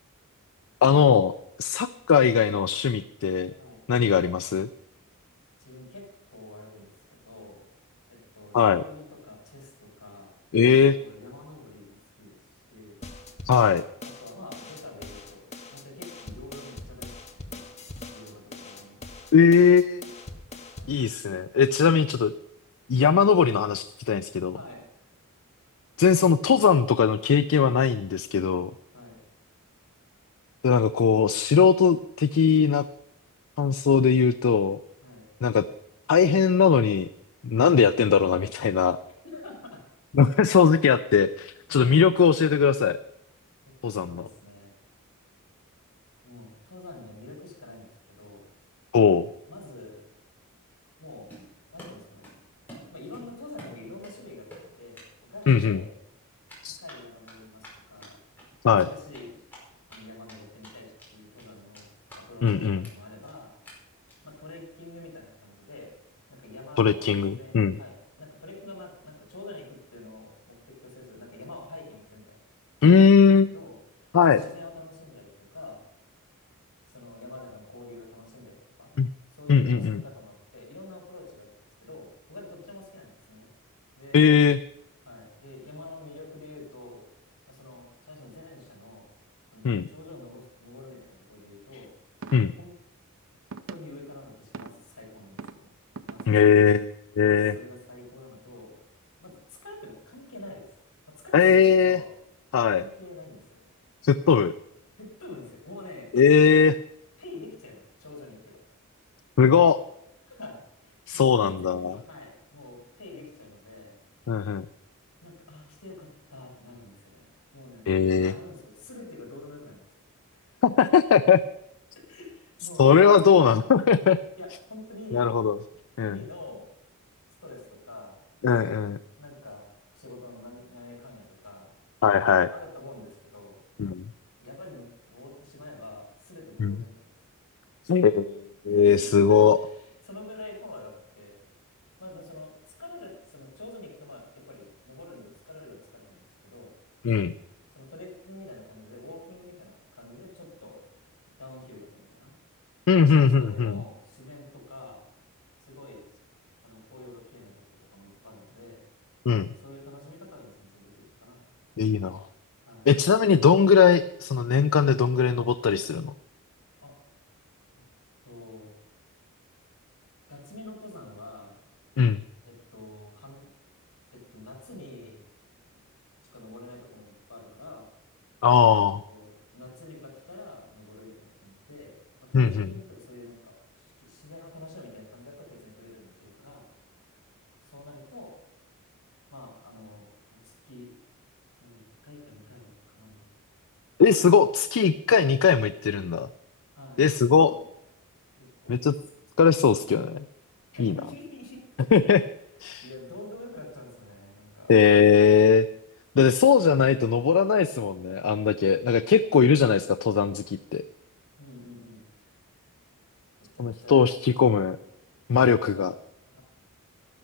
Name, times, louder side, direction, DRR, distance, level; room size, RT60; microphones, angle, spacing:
voice 1, 0.8-1.3 1.6-3.5 3.9-4.7 8.5-8.8 10.5-11.0 13.5-13.8 19.3-20.0 20.9-22.3 22.9-24.6 26.0-28.7 30.6-32.8 33.6-34.8 35.4-35.6 36.1-37.1 37.4-39.0 40.1-43.0 43.8-44.3 48.9-49.3 55.5-55.8 56.6-56.8 58.6-58.9 62.4-62.8 66.8-67.7 72.8-73.5 74.1-74.4 79.0-79.1 79.5-80.0 84.1-84.6 89.6-89.9 92.3-92.5 96.3-97.5 101.3-102.0 102.5-102.8 104.0-104.5 106.1-106.8 109.4-109.8 111.1-111.9 114.3-114.7 117.9-118.3 120.6-121.4 122.8-124.2 125.1-125.6 126.0-126.2 128.4-129.0 132.0-132.5 133.8-134.0 136.6-136.8 137.9-139.6 147.0-147.3 152.9-153.8 159.3-159.5 161.8-162.2 162.9-166.1 172.0-172.2 178.4-179.0 182.3-182.7 194.0-196.3 197.0-197.5 198.7-198.9 199.4-200.2 200.8-200.9 201.9-202.2 202.6-202.9 204.7-205.7 206.2-210.8 213.6-214.8 215.3-215.9, left 6 dB, 65° left, 13 dB, 0.4 m, -19 dB
voice 2, 5.6-6.1 6.3-7.6 8.1-10.3 10.8-13.0 14.2-17.7 18.1-19.0 20.8-21.1 24.5-24.8 28.9-29.2 35.0-35.3 39.2-39.8 41.7-42.0 43.7-43.8 44.1-44.7 46.2-48.4 49.5-50.0 51.0-51.3 51.7-52.3 52.9-54.5 54.8-55.9 56.6-58.2 58.6-59.3 59.9-61.9 62.2-63.5 64.2-65.9 66.3-72.4 73.5-75.8 76.9-78.9 79.3-81.5 81.8-83.5 84.0-84.4 85.1-87.1 87.5-89.1 89.5-91.9 92.6-92.7 93.7-95.7 96.0-96.3 97.2-98.8 99.2-100.7 101.1-102.1 102.7-103.6 104.9-106.5 107.2-108.6 110.3-113.9 114.2-114.4 115.2-117.3 117.5-119.9 120.3-120.6 122.1-122.9 123.6-123.8 124.4-125.3 125.7-126.7 127.4-128.2 129.2-129.7 129.9-131.7 132.5-133.6 134.4-137.1 138.6-141.4 142.0-146.7 147.0-147.2 147.7-152.3 152.9-155.0 155.6-156.0 156.6-157.5 157.9-158.9 159.6-161.4 162.7-162.9 166.8-166.9 168.2-168.7 170.3-171.6 172.4-173.5 174.1-175.2 176.3-177.9 179.1-181.9 182.2-186.7 187.6-188.3 189.3-190.9 191.6-193.2 196.8-197.0 197.3-197.7 198.4-198.8 200.7-201.6 202.0-202.2 202.8-204.7 211.4-212.2 213.5-214.0 215.4-215.9 216.3-216.4, left 2 dB, 80° left, 0 dB, 5.7 m, -46 dB
sound 1, 13.0-21.0, left 3 dB, 30° left, 1.1 m, -42 dB
Run, 51.3-52.4 52.7-54.2 54.5-55.1 55.4-55.7 56.5-60.0 60.3-60.4 60.6-61.1 61.4-62.2 62.5-62.6 62.8-62.9 63.2-63.3 63.7-63.8 64.1-64.3, equal, 10° left, 5.2 m, -48 dB
sound 2, 92.2-92.4 93.5-93.8 94.5-94.7 95.3-95.5 96.0-96.3, right 4 dB, 60° right, 0.7 m, -38 dB
12.5 x 12.0 x 5.5 m, 0.78 s
head